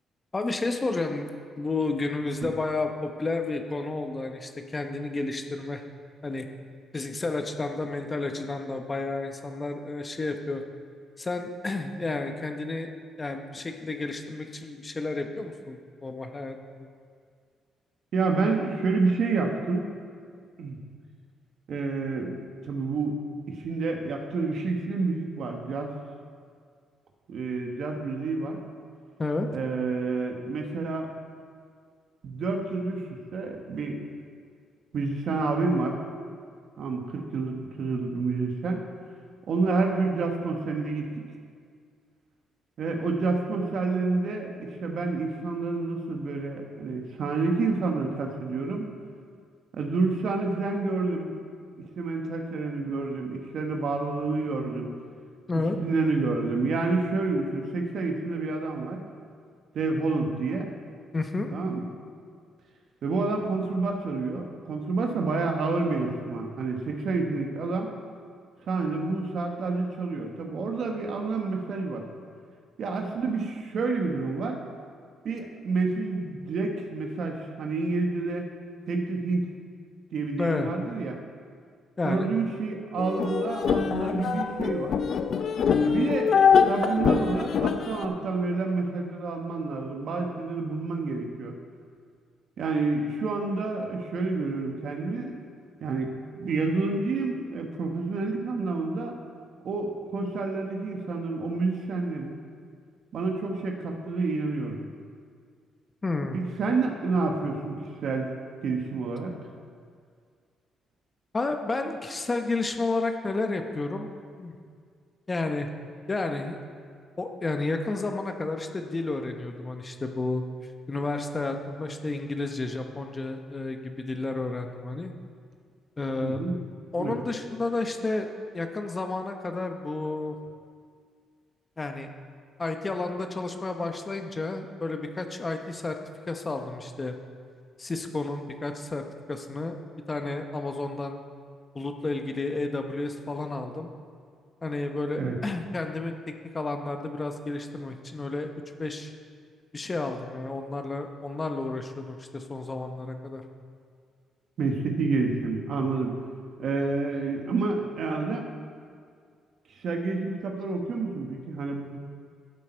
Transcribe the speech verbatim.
Abi şey soracağım. Bu günümüzde bayağı popüler bir konu oldu. Hani işte kendini geliştirme. Hani fiziksel açıdan da mental açıdan da bayağı insanlar e, şey yapıyor. Sen yani kendini yani bir şekilde geliştirmek için bir şeyler yapıyor musun normal hayatında? Ya ben şöyle bir şey yaptım. Ee, tabii bu içinde yaptığım işin içinde müzik var. Caz, e, caz müziği var. Evet. Ee, mesela dört yıl üst üste bir müzisyen abim var. Tamam, kırk yıllık, otuz yıllık bir müzisyen. Onunla her gün caz konserine gittik. Ve o caz konserlerinde işte ben insanların nasıl böyle hani sahnedeki insanları kastediyorum. E, duruşlarını falan gördüm. İşte mentalitelerini gördüm. İçlerine bağlılığını gördüm. Evet. Disiplinlerini gördüm. Yani şöyle düşün. seksen yaşında bir adam var. Dave Holland diye. Hı hı. Tamam mı? Ve bu adam kontrbas çalıyor. Kontrbas da bayağı ağır bir enstrüman. Hani seksen yaşındaki adam sahnede bunu saatlerce çalıyor. Tabi orada bir anlam mesaj var. Ya aslında bir şöyle bir durum var. Bir mesaj, direkt mesaj. Hani İngilizce'de take the hint diye bir deyim Evet. vardır ya. Yani Gördüğün şeyi aldığında aslında bir şey var. Bir de Rabbimden de alttan alttan verilen mesajları alman lazım. Bazı şeyleri bulman gerekiyor. Yani şu anda şöyle görüyorum kendimi. Yani bir yazılımcıyım. E, profesyonellik anlamında o konserlerdeki insanların, o müzisyenlerin bana çok şey kattığına inanıyorum. hmm. Peki sen ne, ne yapıyorsun kişisel gelişim olarak? Ha, ben kişisel gelişim olarak neler yapıyorum? Yani yani o yani yakın zamana kadar işte dil öğreniyordum. Hani işte bu üniversite hayatımda işte İngilizce, Japonca e, gibi diller öğrendim hani. E, Hı hı. Onun Evet. dışında da işte yakın zamana kadar bu yani I T alanında çalışmaya başlayınca böyle birkaç I T sertifikası aldım işte. Cisco'nun birkaç sertifikasını, bir tane Amazon'dan bulutla ilgili A W S falan aldım. Hani böyle Evet. kendimi teknik alanlarda biraz geliştirmek için öyle üç beş bir şey aldım. Yani onlarla onlarla uğraşıyordum işte son zamanlara kadar. Mesleki gelişim. Anladım. Ee, ama herhalde kişisel gelişim kitapları okuyor musun peki? Hani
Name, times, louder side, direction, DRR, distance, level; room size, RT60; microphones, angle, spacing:
voice 1, 0.3-1.3 1.6-5.8 6.2-6.5 6.9-10.6 11.2-12.9 13.2-16.9 29.2-29.5 55.5-55.8 61.1-61.5 80.4-80.7 82.0-82.3 106.0-106.4 111.3-114.1 114.4-114.6 115.3-115.7 116.1-116.6 117.2-120.4 120.9-125.1 126.0-126.4 126.9-128.3 128.5-130.4 131.8-132.1 132.6-136.0 136.3-137.2 137.8-139.0 139.3-141.2 141.7-143.9 144.6-148.5 148.8-149.1 149.7-153.4, left 3 dB, 25° left, 5 dB, 0.9 m, -31 dB
voice 2, 18.1-19.8 20.6-20.8 21.7-22.4 22.7-23.1 23.5-25.9 27.3-28.6 29.5-31.1 32.2-34.0 34.9-36.0 36.8-38.8 39.5-41.2 42.8-48.9 49.7-51.3 51.8-54.9 55.7-59.0 59.7-60.7 61.5-61.8 63.0-67.9 68.6-72.0 72.8-74.6 75.2-78.5 78.9-79.5 80.1-81.1 82.0-85.0 85.8-86.3 86.6-91.5 92.6-95.4 95.8-99.2 99.6-102.3 103.1-104.8 106.3-108.3 108.6-109.3 126.2-126.6 127.0-127.2 145.2-145.4 154.6-156.1 156.6-158.5 159.7-162.0, right 3 dB, 65° right, 2 dB, 1.4 m, -29 dB
sound 1, 83.0-88.1, left 6 dB, 60° left, 0.7 m, -23 dB
13.0 x 8.1 x 4.5 m, 2.1 s
cardioid pair, 90°, 0 cm